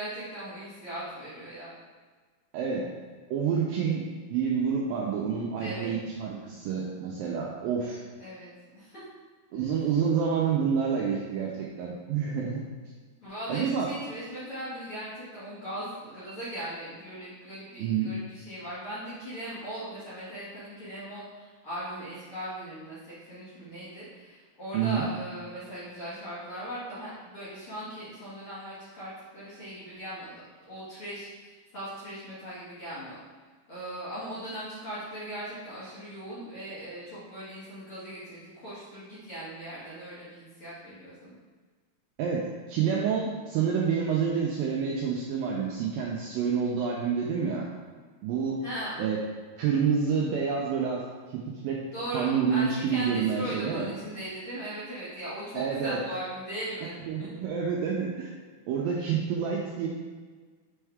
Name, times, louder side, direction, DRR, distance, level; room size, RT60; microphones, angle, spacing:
voice 1, 0.0-1.7 5.6-5.9 8.2-9.0 9.5-9.7 13.2-33.2 33.7-41.4 48.6-48.9 51.9-57.3, right 1 dB, 50° left, -12 dB, 1.8 m, -39 dB
voice 2, 2.5-2.9 3.3-8.0 9.5-12.6 13.5-13.9 17.8-18.1 24.7-25.1 42.2-47.7 48.2-48.6 49.0-49.2 49.6-51.0 51.6-51.8 52.1-53.9 55.5-56.0 57.0-58.3 58.7-59.9, right 6 dB, 90° right, -2 dB, 2.0 m, -28 dB
6.2 x 4.6 x 3.4 m, 1.4 s
omnidirectional pair, 4.7 m